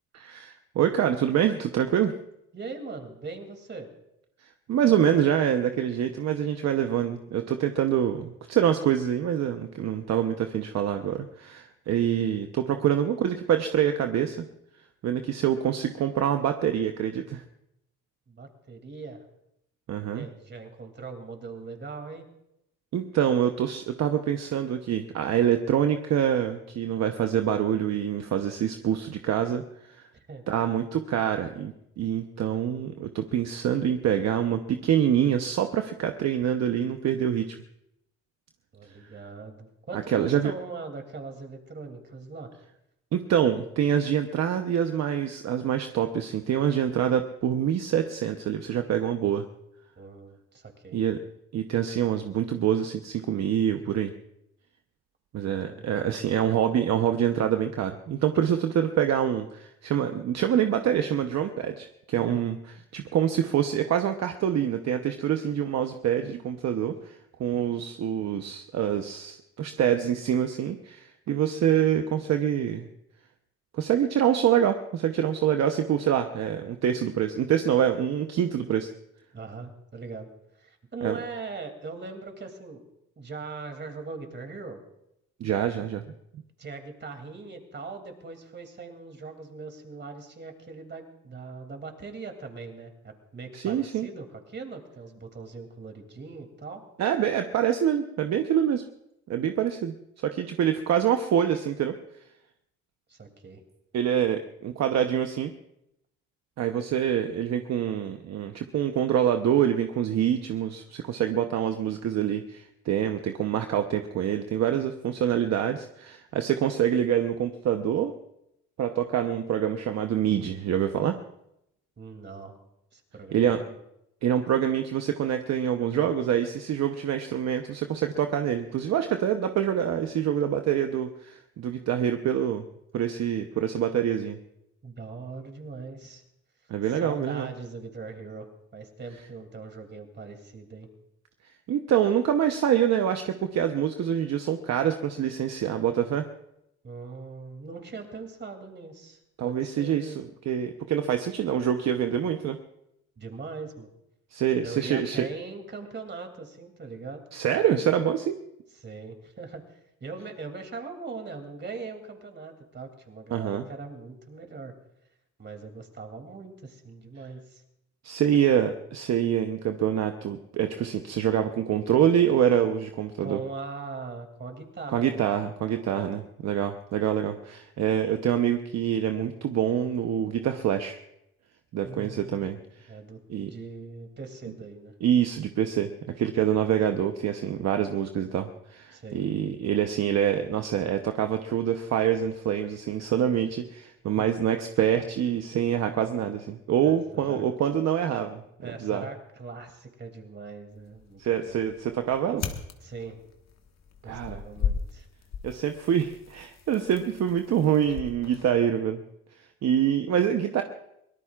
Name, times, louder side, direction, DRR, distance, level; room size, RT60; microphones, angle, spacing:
voice 1, 0.1-2.1 4.7-14.5 15.0-17.4 19.9-20.3 22.9-30.0 30.5-37.6 39.9-40.5 43.1-49.5 50.9-51.2 51.5-54.1 55.3-72.9 73.7-78.9 81.0-81.2 85.4-86.0 93.5-94.1 97.0-98.8 99.3-99.9 100.2-101.9 103.9-105.5 106.6-118.1 118.8-121.2 123.3-123.6 124.2-132.6 132.9-134.4 136.7-137.5 141.7-146.3 149.4-152.6 154.3-155.3 157.3-158.3 163.3-163.7 168.0-173.4 174.9-181.0 181.7-182.9 183.3-183.5 185.0-185.9 186.2-199.0 201.2-202.5 204.1-204.4 205.4-209.0 209.6-210.6, right 9 dB, 60° right, 6 dB, 0.9 m, -26 dB
voice 2, 2.5-3.9 12.7-13.0 18.3-19.2 20.1-22.3 30.1-30.4 38.7-42.5 50.0-51.0 55.6-56.1 79.3-80.3 80.6-82.8 83.2-84.8 86.6-96.8 103.1-103.6 122.0-122.6 122.9-123.8 134.8-136.2 136.9-140.9 146.8-150.2 153.2-153.9 154.6-157.2 158.8-164.7 165.4-167.6 173.2-175.3 175.9-176.1 181.8-182.5 182.9-184.9 188.9-189.2 196.8-197.4 198.6-201.6 202.8-203.2 204.0-205.1, right 4 dB, 35° right, 5 dB, 2.8 m, -40 dB
sound 1, 200.7-208.8, left 6 dB, 60° left, 1.6 m, -37 dB
23.5 x 18.0 x 2.4 m, 0.81 s
cardioid pair, 80°, 30 cm